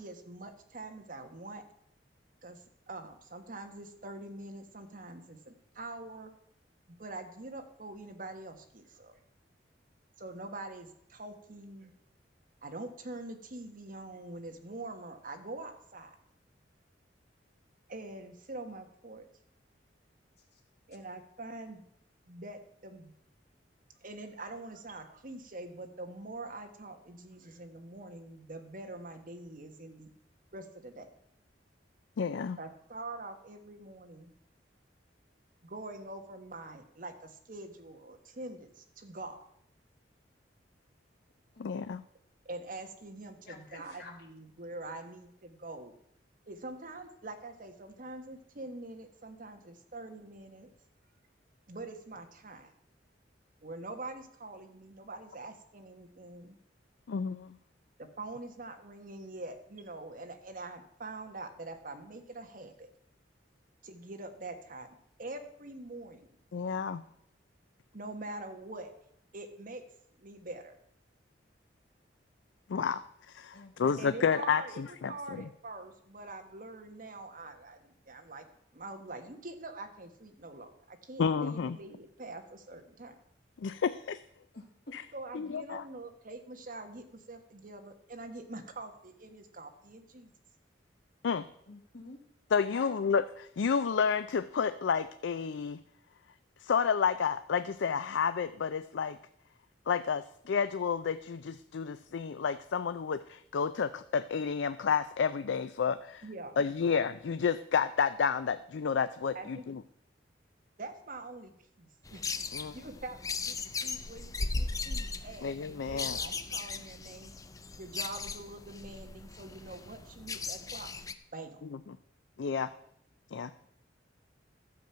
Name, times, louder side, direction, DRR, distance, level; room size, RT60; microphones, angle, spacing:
voice 1, 0.0-1.6 2.4-6.3 6.9-9.2 10.2-11.9 12.6-16.2 17.9-19.3 20.9-21.8 22.3-23.1 24.0-30.1 30.5-31.1 32.6-34.3 35.6-39.5 42.4-45.9 46.5-50.7 51.7-52.7 53.6-56.6 58.0-62.9 63.8-64.9 65.2-66.3 67.9-68.9 69.3-69.8 70.2-70.7 74.0-78.5 78.7-83.2 85.1-90.3 106.2-106.6 109.3-109.6 110.8-111.5 111.8-112.3 112.7-113.2 113.4-113.6 113.8-117.3 117.8-120.9 121.3-121.6, right 2 dB, 50° right, 5 dB, 1.3 m, -44 dB
voice 2, 32.2-32.6 41.6-42.0 57.1-57.6 66.5-67.0 72.7-75.4 81.2-81.8 83.6-84.2 84.9-85.0 85.3-85.8 91.2-91.5 92.5-95.8 96.6-99.2 99.9-106.2 106.6-109.8 112.5-112.8 115.4-116.2 122.4-122.7 123.3-123.5, left 6 dB, 80° left, 13 dB, 0.4 m, -30 dB
voice 3, 43.4-44.2 67.0-67.1 73.5-74.0 84.5-85.0 91.7-92.2 92.7-92.9 123.3-123.6, left 2 dB, 60° left, 1 dB, 1.4 m, -48 dB
sound 1, 112.1-121.1, left 3 dB, 20° left, 0.5 m, -38 dB
12.0 x 7.6 x 5.7 m, 0.70 s
head